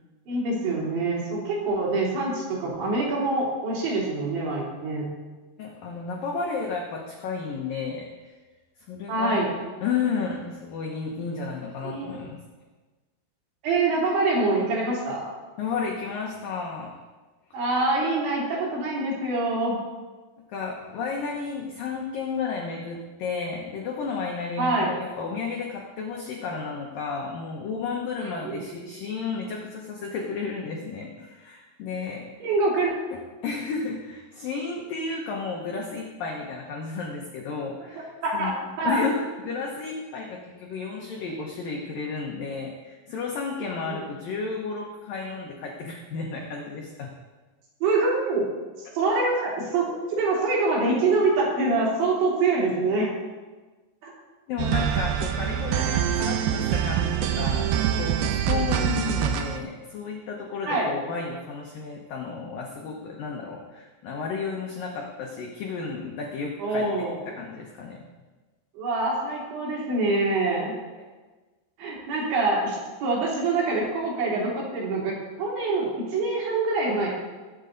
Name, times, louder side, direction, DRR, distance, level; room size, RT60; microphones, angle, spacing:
voice 1, 0.3-5.1 9.1-9.5 11.8-12.2 13.6-15.2 17.5-19.8 24.6-25.0 28.2-28.6 32.4-33.0 37.9-39.1 43.8-44.0 47.8-48.5 48.8-53.1 54.0-54.1 58.4-58.6 60.6-60.9 66.6-67.2 68.7-70.7 71.8-77.1, right 3 dB, 65° right, -4 dB, 5.1 m, -25 dB
voice 2, 5.6-8.4 8.9-9.5 9.8-12.4 15.6-17.0 20.5-32.3 33.4-38.5 38.8-47.1 54.5-57.7 58.0-66.9 67.3-68.1, left 5 dB, 80° left, 0 dB, 2.0 m, -32 dB
sound 1, 54.6-59.6, right 9 dB, 85° right, 2.4 m, -25 dB
21.0 x 8.1 x 3.9 m, 1.3 s
omnidirectional pair, 5.7 m